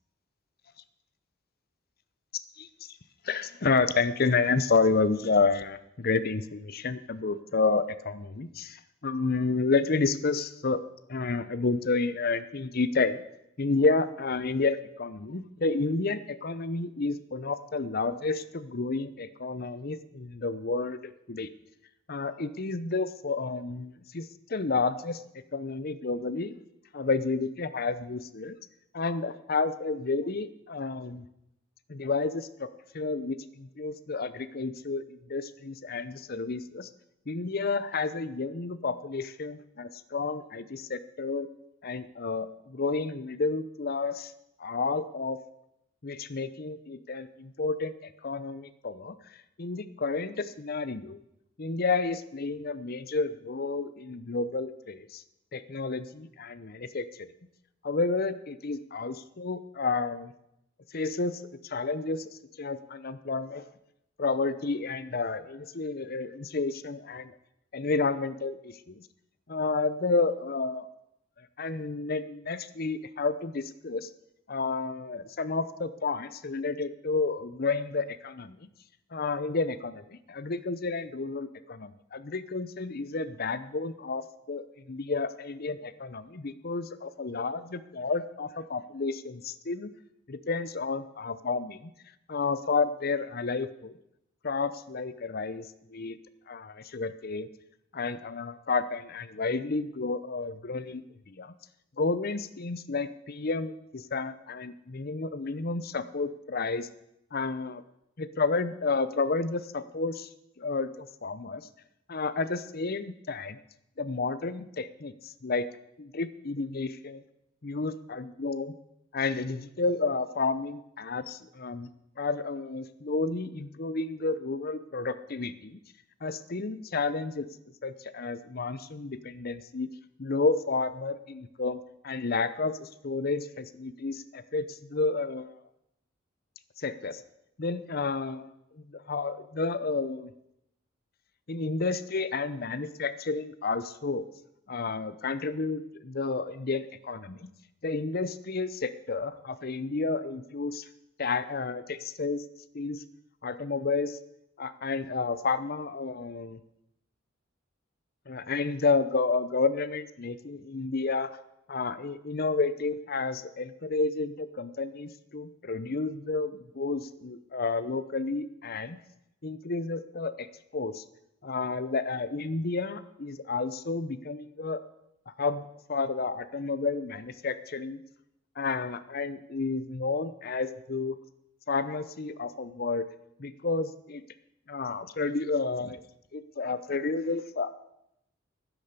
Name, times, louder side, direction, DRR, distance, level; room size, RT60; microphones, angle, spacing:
voice 1, 2.6-3.0 3.2-10.8 11.1-13.2 13.6-21.5 22.1-25.2 25.5-26.6 26.9-28.6 28.9-31.2 31.9-32.7 32.9-36.9 37.3-41.5 41.8-44.3 44.6-45.4 46.0-49.2 49.6-51.2 51.6-55.2 55.5-57.3 57.8-60.3 60.9-63.6 64.2-67.3 67.7-69.1 69.5-70.9 71.6-74.1 74.5-78.6 79.1-89.9 90.3-91.9 92.3-93.9 94.4-96.2 96.5-97.5 97.9-101.5 102.0-106.9 107.3-107.8 108.2-110.3 110.6-111.6 112.1-113.6 114.0-115.7 116.0-117.2 117.6-118.7 119.1-121.9 122.2-125.8 126.2-127.5 127.8-129.9 130.2-135.5 136.8-137.2 137.6-138.5 138.9-140.3 141.5-144.2 144.7-147.5 147.8-150.9 151.2-152.4 152.7-153.0 153.4-154.2 154.6-156.6 158.3-161.4 161.7-169.0 169.4-170.5 170.7-171.0 171.4-174.8 175.3-178.0 178.6-181.2 181.7-183.1 183.4-184.2 184.7-186.0 186.3-187.8, left 4 dB, 50° left, 14 dB, 0.8 m, -30 dB
12.0 x 10.0 x 6.8 m, 0.82 s
head